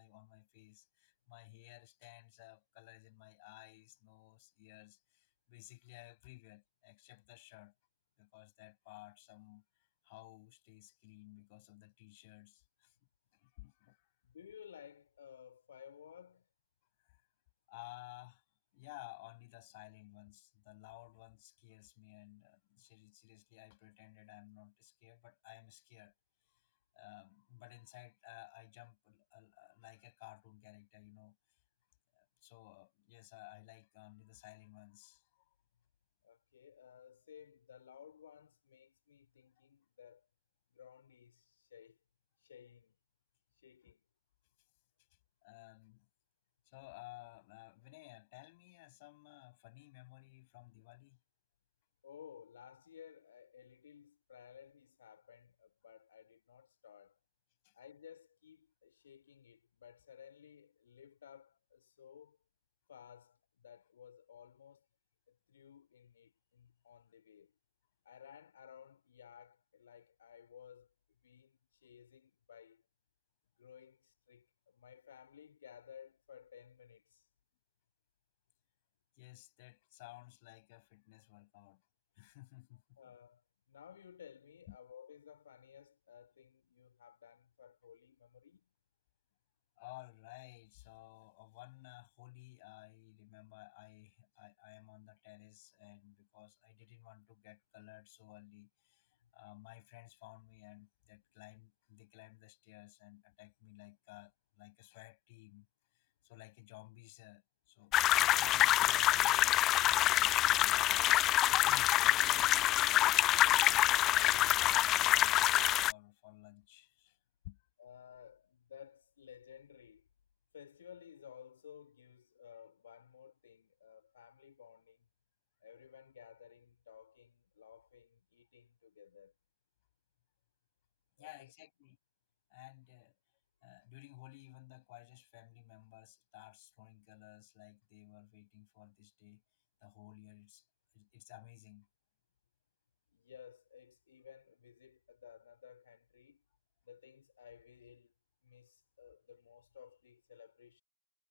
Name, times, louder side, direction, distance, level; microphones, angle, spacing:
voice 1, 0.0-7.7 8.2-13.0 13.3-14.1 17.0-17.2 17.7-18.4 18.7-26.1 26.5-31.6 32.1-35.4 45.4-46.1 46.7-51.2 57.6-57.8 79.2-81.8 82.2-83.1 84.7-84.8 89.8-117.2 117.4-117.7 131.2-132.0 132.5-133.2 133.6-139.4 139.8-140.7 140.9-141.9, left 22 dB, 50° left, 6.5 m, -56 dB
voice 2, 14.2-16.5 36.2-40.3 40.7-42.0 42.4-42.9 43.5-44.0 52.0-57.2 57.7-62.4 62.9-64.9 65.3-67.5 68.0-70.9 71.2-72.9 73.6-77.3 83.0-88.7 117.8-120.1 120.5-125.1 125.6-129.3 131.2-131.5 143.1-146.4 146.8-148.1 148.4-150.8, left 8 dB, 65° left, 4.2 m, -57 dB
sound 1, 107.9-115.9, left 14 dB, 35° left, 0.4 m, -27 dB
figure-of-eight pair, 90°, 0 cm